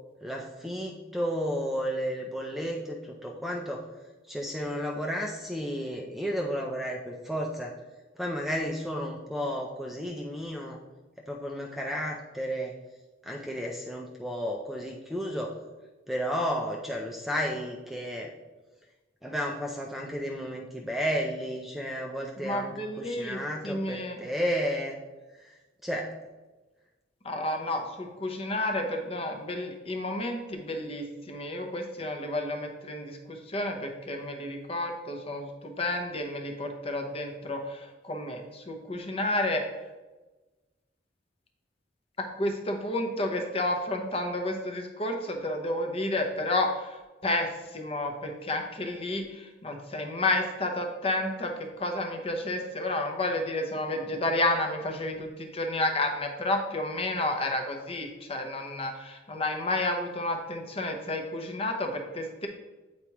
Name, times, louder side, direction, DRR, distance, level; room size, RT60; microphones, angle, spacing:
voice 1, 0.2-3.8 4.3-7.7 8.2-10.8 11.2-12.8 13.2-15.5 16.1-18.3 19.2-25.0 25.4-25.5 25.8-26.1, equal, ahead, -1 dB, 0.4 m, -32 dB
voice 2, 22.4-24.3 27.2-39.6 42.2-62.5, left 1 dB, 30° left, 4 dB, 0.8 m, -31 dB
8.4 x 4.6 x 3.0 m, 1.2 s
head